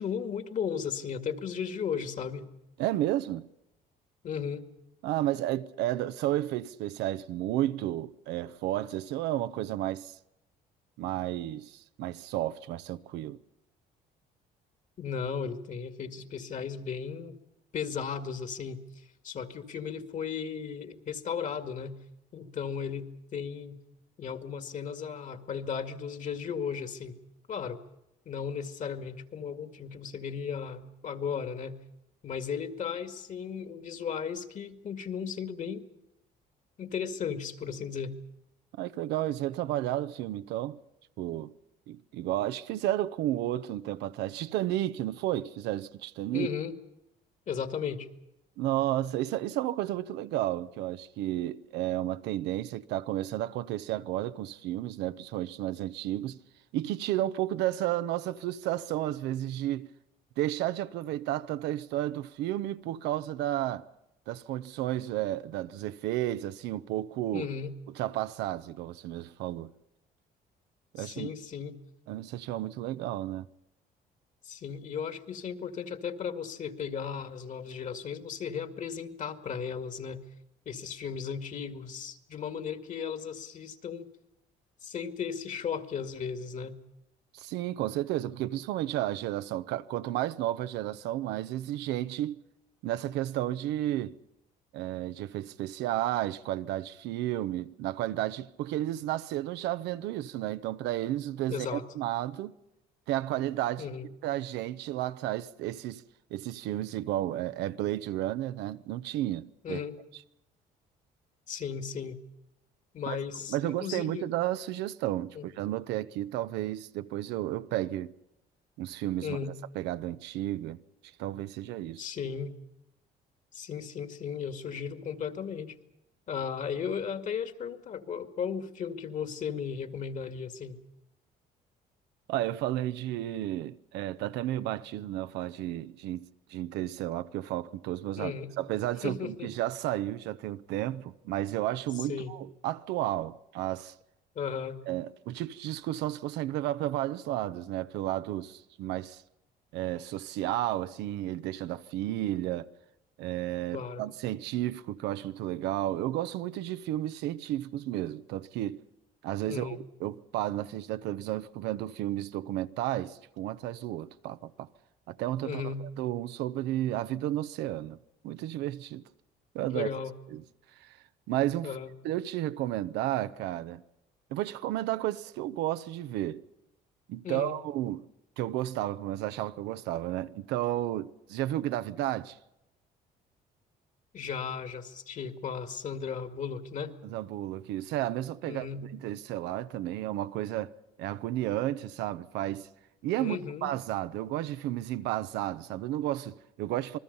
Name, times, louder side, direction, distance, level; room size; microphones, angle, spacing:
voice 1, 0.0-2.5 4.2-4.6 15.0-17.4 17.7-22.0 22.3-23.8 24.2-27.2 27.5-27.8 28.3-31.8 32.2-35.8 36.8-38.1 46.3-46.7 47.5-48.1 67.3-67.7 71.0-71.7 74.4-80.2 80.7-84.1 84.8-86.8 101.5-101.8 103.8-104.1 109.6-109.9 111.5-112.2 112.9-114.3 115.3-115.5 119.2-119.5 122.0-122.6 123.5-125.7 126.3-130.8 138.2-138.5 139.0-139.5 142.0-142.3 144.4-144.8 153.7-154.0 159.5-159.8 165.4-165.8 169.7-170.1 171.6-171.9 177.2-177.5 184.1-186.9 188.5-188.8 193.2-193.7, left 7 dB, 50° left, 2.2 m, -35 dB
voice 2, 2.8-3.5 5.0-10.2 11.0-13.4 38.8-40.8 41.2-41.5 41.9-46.5 48.6-56.4 56.7-59.9 60.4-63.9 64.3-67.5 68.0-69.7 70.9-71.3 72.1-73.5 87.3-92.4 92.8-94.1 94.7-102.5 103.1-103.9 104.2-106.0 106.3-109.8 113.1-113.2 113.5-118.1 118.8-120.8 121.2-122.1 132.3-143.9 144.9-149.2 149.7-152.7 153.2-158.8 159.2-164.7 165.1-165.6 166.0-168.0 168.2-169.0 169.5-169.9 170.3-170.4 170.8-171.0 171.3-171.7 172.0-173.8 174.3-176.4 177.1-178.1 178.4-182.4 187.0-188.7 188.9-192.7 193.0-197.0, right 14 dB, 90° right, 0.9 m, -32 dB
28.0 x 20.5 x 5.5 m
cardioid pair, 110°, 17 cm